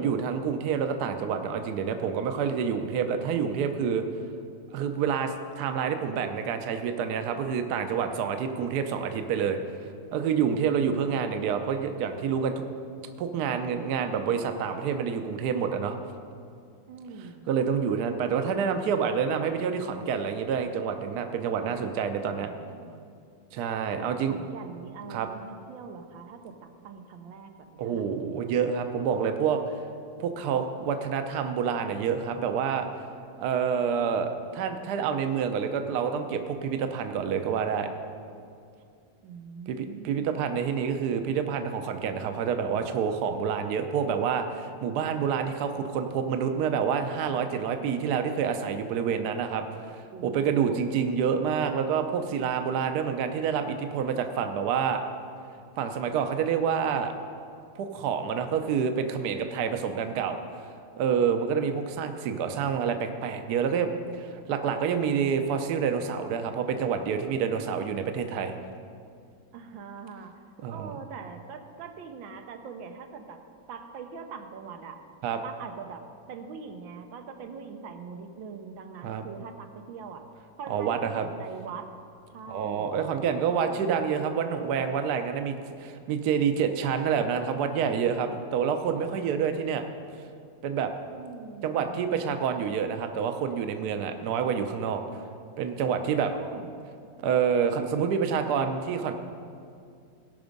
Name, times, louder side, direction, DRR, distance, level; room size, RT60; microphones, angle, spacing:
voice 1, 0.0-4.0 4.7-9.6 10.1-12.6 13.2-16.0 17.5-22.5 23.5-24.4 25.1-25.3 27.8-29.6 30.2-32.9 33.4-37.9 39.7-55.0 55.8-57.1 57.8-60.4 60.9-68.5 70.6-71.0 75.2-75.4 79.0-79.2 80.7-81.3 82.5-89.8 90.6-90.9 91.6-95.0 95.6-96.3 97.2-99.1, right 7 dB, 65° right, 7 dB, 1.2 m, -28 dB
voice 2, 16.9-17.5 22.3-23.1 23.9-28.0 39.2-40.5 50.1-51.1 69.5-70.4 70.7-75.0 75.4-76.0 76.3-80.3 80.6-81.9 82.3-83.0 91.1-92.0 96.3-96.7, right 5 dB, 85° right, 5 dB, 1.6 m, -43 dB
17.5 x 6.1 x 5.2 m, 2.3 s
omnidirectional pair, 2.1 m